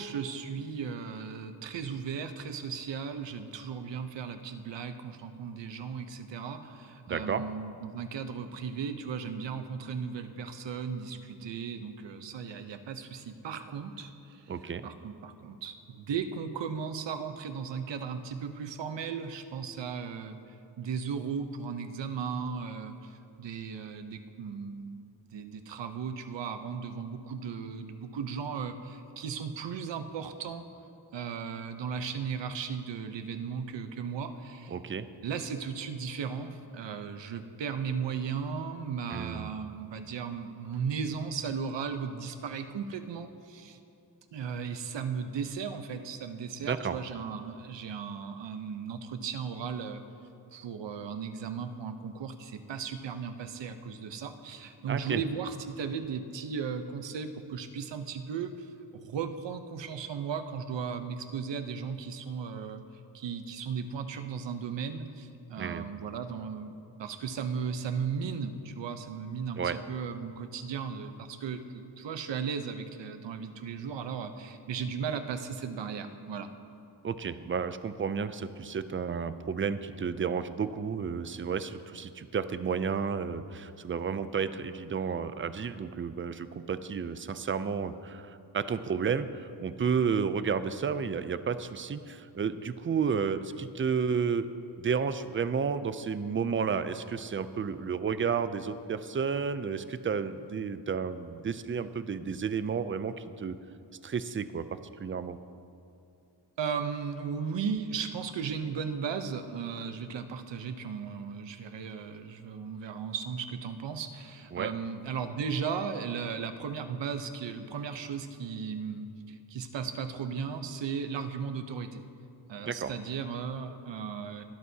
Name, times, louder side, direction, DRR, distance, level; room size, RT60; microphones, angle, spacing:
voice 1, 0.0-14.5 14.8-20.4 20.8-30.6 31.1-34.8 35.2-43.8 44.3-50.0 50.5-58.7 58.9-62.8 63.1-66.7 67.0-76.5 106.6-122.0 122.5-124.4, right 6 dB, 90° right, 8 dB, 0.8 m, -36 dB
voice 2, 7.1-7.4 14.5-14.8 34.7-35.1 39.1-39.5 46.6-47.0 54.9-55.2 65.6-65.9 69.6-69.8 77.0-94.5 94.8-103.6 104.0-104.6 105.0-105.4 114.5-114.7 122.6-122.9, right 6 dB, 30° right, 12 dB, 0.4 m, -32 dB
19.5 x 12.0 x 2.8 m, 2.6 s
wide cardioid pair, 135°, 42 cm